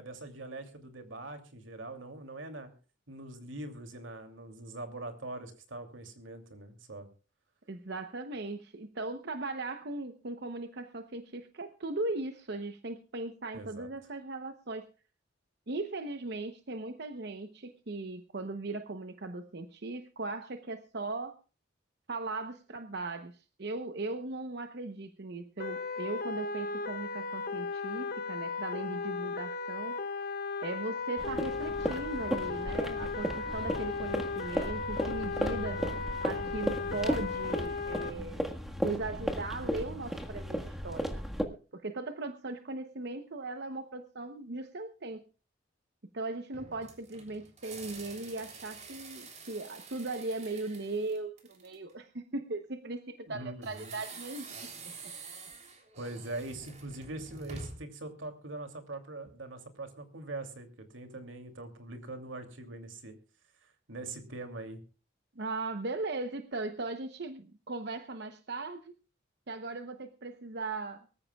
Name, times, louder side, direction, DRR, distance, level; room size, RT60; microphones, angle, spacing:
voice 1, 0.0-2.7 3.1-7.1 13.5-13.9 53.2-53.9 55.9-63.1 63.9-64.8, right 2 dB, 90° right, 6 dB, 2.8 m, -42 dB
voice 2, 7.7-14.9 15.7-21.4 22.1-30.0 30.6-35.8 36.2-38.5 38.8-41.1 41.7-45.2 46.1-54.7 65.4-68.9 69.5-71.1, right 2 dB, 60° right, 8 dB, 0.9 m, -38 dB
sound 1, 25.6-38.1, left 4 dB, 50° left, 1.0 m, -36 dB
sound 2, 31.2-41.4, equal, ahead, 1.6 m, -35 dB
Creaky Door, 46.5-51.9 53.6-58.0, right 3 dB, 35° right, 3.3 m, -47 dB
23.5 x 14.0 x 2.3 m, 0.35 s
head